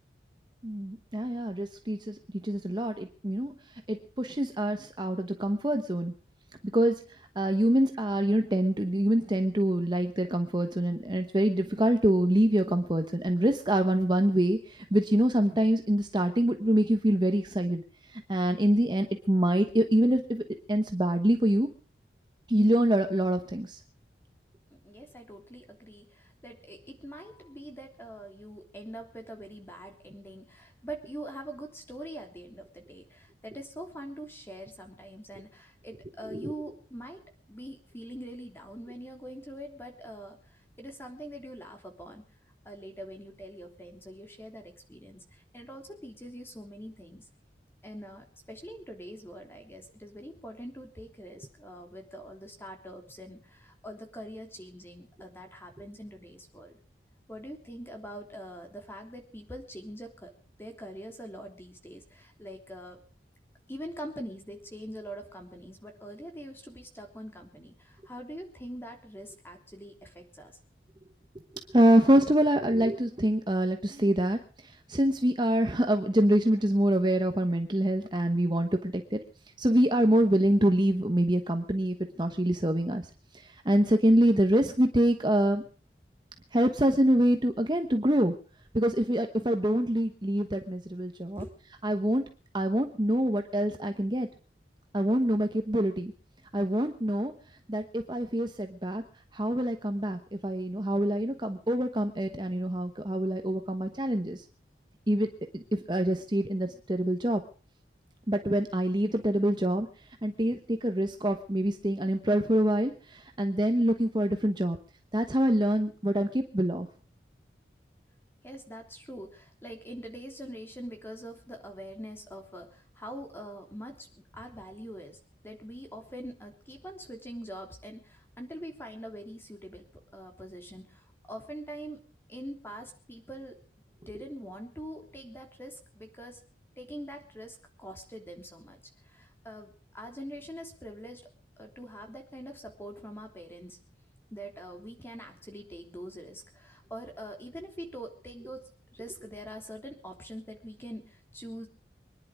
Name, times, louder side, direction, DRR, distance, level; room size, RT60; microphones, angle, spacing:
voice 1, 0.6-2.2 2.4-3.5 3.9-6.1 6.7-7.0 7.4-17.8 18.1-21.7 22.5-23.8 36.3-36.4 71.7-74.4 74.9-79.2 79.6-83.1 83.6-85.6 86.5-88.3 88.7-91.4 91.8-92.2 92.5-94.3 94.9-96.1 96.5-97.3 97.7-99.0 99.3-104.4 105.1-105.3 105.5-107.4 108.3-109.9 110.2-114.8 115.1-116.9, right 1 dB, 25° right, 6 dB, 1.0 m, -25 dB
voice 2, 24.7-37.2 37.5-42.2 42.6-47.3 47.8-56.8 57.3-60.3 60.6-63.0 63.7-70.6 91.4-91.6 118.4-125.2 125.4-129.9 130.1-132.0 132.3-133.6 134.1-136.4 136.8-141.2 141.6-143.8 144.3-151.7, equal, 15° left, 4 dB, 3.2 m, -44 dB
24.5 x 10.5 x 4.9 m, 0.41 s
head